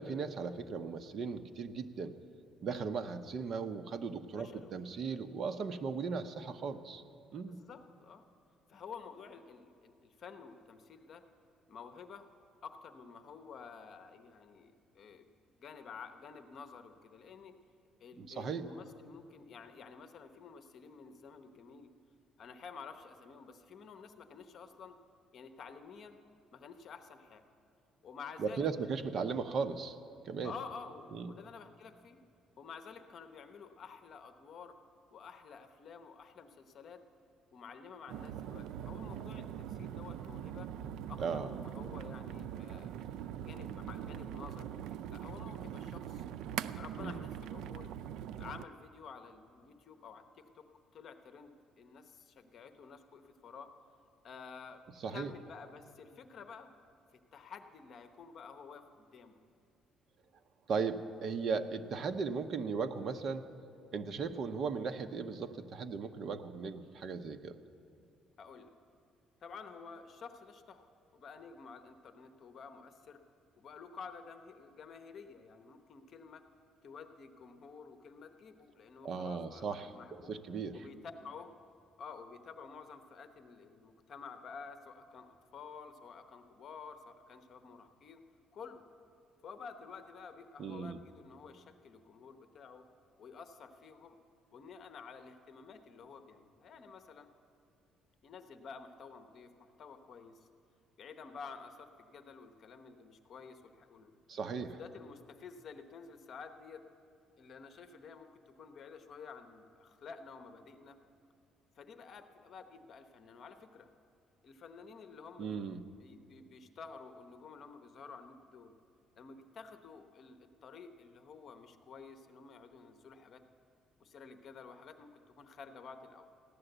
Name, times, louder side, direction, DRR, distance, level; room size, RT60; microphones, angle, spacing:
voice 1, 0.0-2.1 2.6-7.0 7.3-7.6 18.2-18.6 28.4-30.0 30.2-30.5 31.1-31.3 41.2-41.5 47.0-47.2 55.0-55.3 60.7-63.4 63.9-67.5 79.0-79.8 80.3-80.9 90.6-91.0 104.3-104.8 115.4-115.9, right 5 dB, 45° right, 8 dB, 0.8 m, -37 dB
voice 2, 4.4-4.7 7.5-8.2 8.7-11.2 11.7-12.3 12.6-15.2 15.6-17.5 18.0-21.9 22.4-24.9 25.3-26.2 26.5-27.4 28.0-28.7 30.4-32.2 32.6-34.7 35.1-37.0 37.5-40.7 41.1-42.9 43.2-46.3 46.8-47.9 48.4-50.7 50.9-51.5 51.8-53.7 54.2-54.8 55.1-56.7 57.3-59.4 68.4-68.7 69.4-70.9 71.1-73.2 73.6-76.4 76.8-80.3 80.7-81.5 82.0-88.2 88.5-88.8 89.4-92.9 93.2-94.2 94.5-97.3 98.2-100.5 101.0-104.1 104.6-106.9 107.4-111.0 111.8-113.9 114.4-115.6 116.0-118.7 119.2-123.4 124.0-126.3, left 5 dB, 50° left, 8 dB, 0.9 m, -51 dB
sound 1, 38.1-48.7, right 10 dB, 80° right, 0.4 m, -42 dB
15.5 x 11.0 x 8.0 m, 2.5 s
cardioid pair, 140°, 0 cm